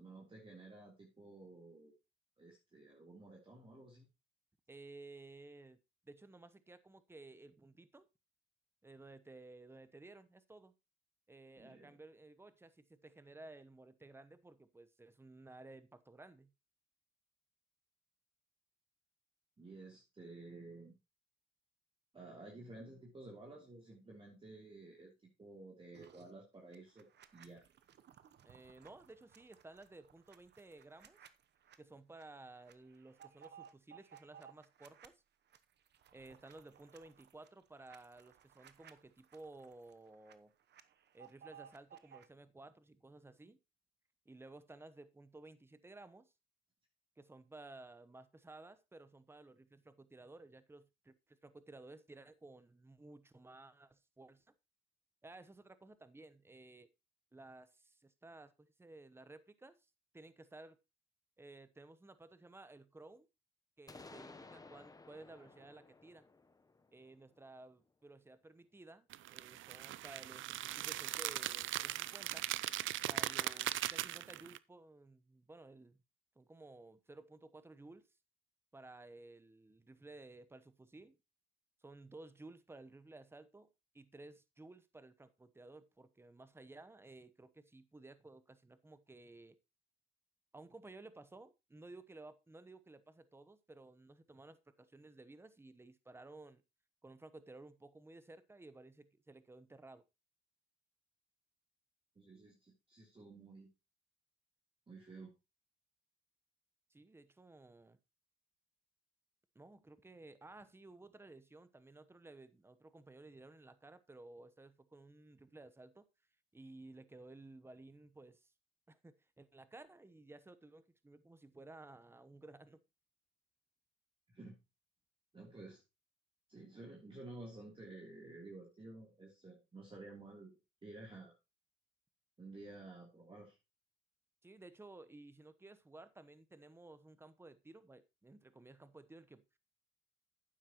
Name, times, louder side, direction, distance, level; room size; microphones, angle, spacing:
voice 1, 0.0-1.9 2.4-4.1 11.6-12.0 19.6-20.9 22.1-25.1 25.4-27.1 27.3-27.6 102.1-103.7 104.9-105.3 124.3-124.6 125.3-125.8 126.5-130.5 130.8-131.3 132.4-133.6, right 2 dB, 25° right, 3.3 m, -53 dB
voice 2, 4.7-5.8 6.0-8.1 8.8-10.7 11.3-16.5 28.4-31.2 31.8-35.2 36.1-40.5 41.1-43.6 44.3-46.3 47.2-54.4 55.2-56.9 57.3-59.7 60.1-60.8 61.4-63.3 63.8-66.3 66.9-72.5 73.1-76.0 76.4-78.1 78.7-81.2 81.8-89.5 90.5-96.6 97.0-100.0 106.9-108.0 109.5-116.1 116.5-118.5 118.9-122.8 134.4-139.6, right 2 dB, 10° right, 1.0 m, -56 dB
sound 1, 25.9-26.3 26.7-31.8 32.2-32.3 32.6-35.1 35.5-40.3 40.6-42.3, right 8 dB, 60° right, 0.9 m, -60 dB
sound 2, 63.9-67.7, left 3 dB, 20° left, 0.9 m, -57 dB
sound 3, 69.1-74.6, right 14 dB, 75° right, 0.5 m, -39 dB
11.5 x 9.3 x 3.0 m
cardioid pair, 90°, 20 cm